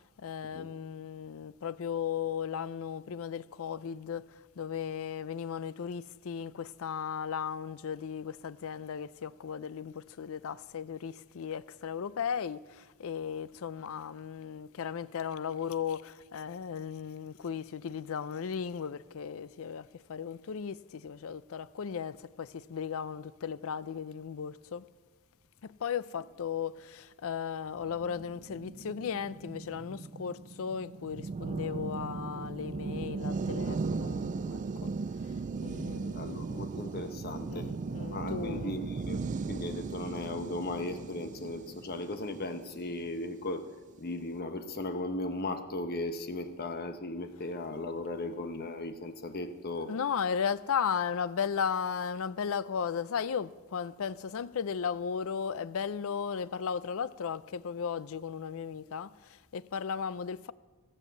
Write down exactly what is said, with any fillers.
ehm, proprio l'anno prima del Covid, dove venivano i turisti in questa lounge di questa azienda che si occupa del rimborso delle tasse ai turisti extraeuropei, e insomma mh, chiaramente era un lavoro eh, in cui si utilizzavano le lingue perché si aveva a che fare con turisti, si faceva tutta l'accoglienza e poi si sbrigavano tutte le pratiche di rimborso. E poi ho fatto, eh, ho lavorato in un servizio clienti invece l'anno scorso, in cui rispondevo alle email, al telefono, ecco. Allora, molto interessante. Mm, ah, tu... quindi, quindi hai detto non hai avuto mai esperienze nel sociale. Cosa ne pensi di, di una persona come me, un matto che si, metta, si mette a lavorare con i senza tetto? No, in realtà è una bella, è una bella cosa. Sai, io penso sempre del lavoro, è bello, ne parlavo tra l'altro anche proprio oggi con una mia amica e parlavamo del fatto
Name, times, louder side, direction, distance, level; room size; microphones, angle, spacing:
voice 1, 0.2-4.3 4.6-24.9 25.6-34.9 35.6-36.4 37.5-38.8 49.9-60.5, left 7 dB, 65° left, 0.4 m, -36 dB
sound 1, 27.8-43.3, right 4 dB, 35° right, 0.3 m, -37 dB
voice 2, 36.1-37.7 38.1-43.7 44.0-49.9, left 2 dB, 45° left, 1.0 m, -37 dB
15.5 x 7.3 x 8.0 m
head